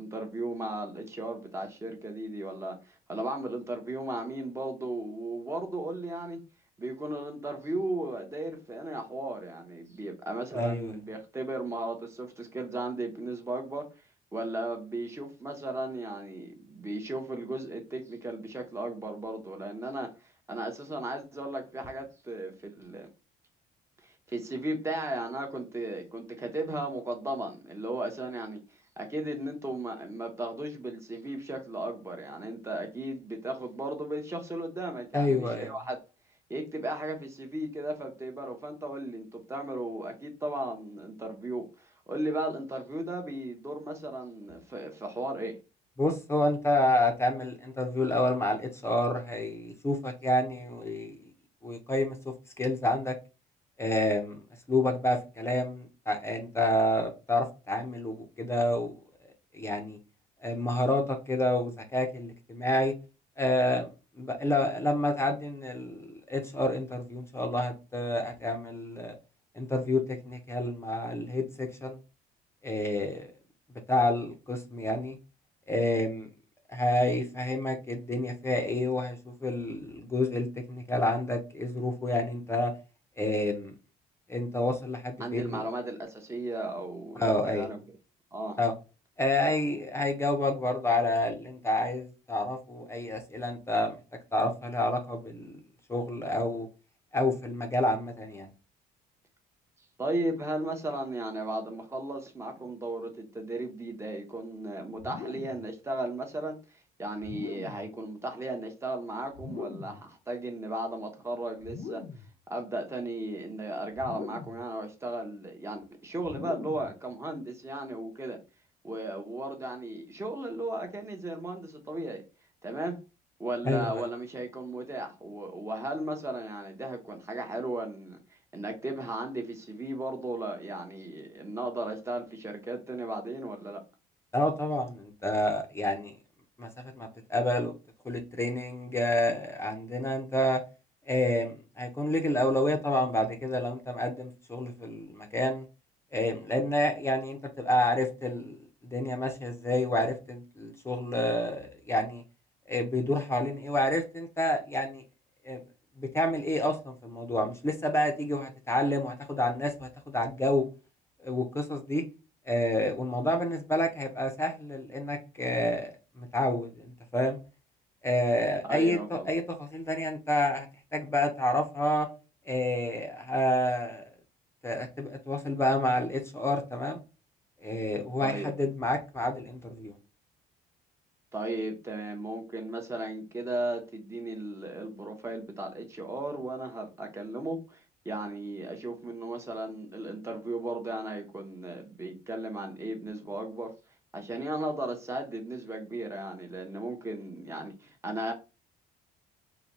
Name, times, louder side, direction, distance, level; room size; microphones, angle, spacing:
voice 1, 0.0-6.4 6.8-13.9 14.3-20.1 20.5-23.1 24.0-28.6 29.0-36.0 36.5-45.6 85.2-87.8 88.3-88.6 100.0-106.6 107.0-112.0 112.5-118.4 118.8-122.2 122.6-123.0 123.4-128.2 128.5-133.8 168.7-169.3 178.2-178.5 181.3-193.7 194.1-198.3, right 1 dB, 15° right, 0.8 m, -36 dB
voice 2, 10.5-11.0 35.1-35.7 46.0-51.2 51.6-53.1 53.8-54.4 54.7-59.0 59.5-60.0 60.4-62.9 63.4-63.9 64.2-69.2 69.5-72.0 72.6-73.3 73.9-75.2 75.7-76.3 76.7-82.7 83.2-83.7 84.3-85.6 87.2-87.7 88.6-88.7 89.2-94.0 94.3-95.6 95.9-96.7 97.1-98.5 123.6-124.1 134.3-136.1 136.6-137.7 138.0-140.6 141.1-145.6 146.1-148.6 148.8-152.2 152.7-155.0 155.4-155.6 156.0-160.6 161.2-162.0 162.5-167.4 168.0-170.7 170.9-172.1 172.5-174.1 174.6-177.0 177.6-179.9, left 1 dB, 15° left, 0.7 m, -29 dB
sound 1, 105.0-105.7 107.2-107.9 109.3-110.1 111.6-112.3 113.9-114.7 116.2-117.0, left 5 dB, 45° left, 0.7 m, -41 dB
3.9 x 2.2 x 2.9 m
cardioid pair, 110°, 17 cm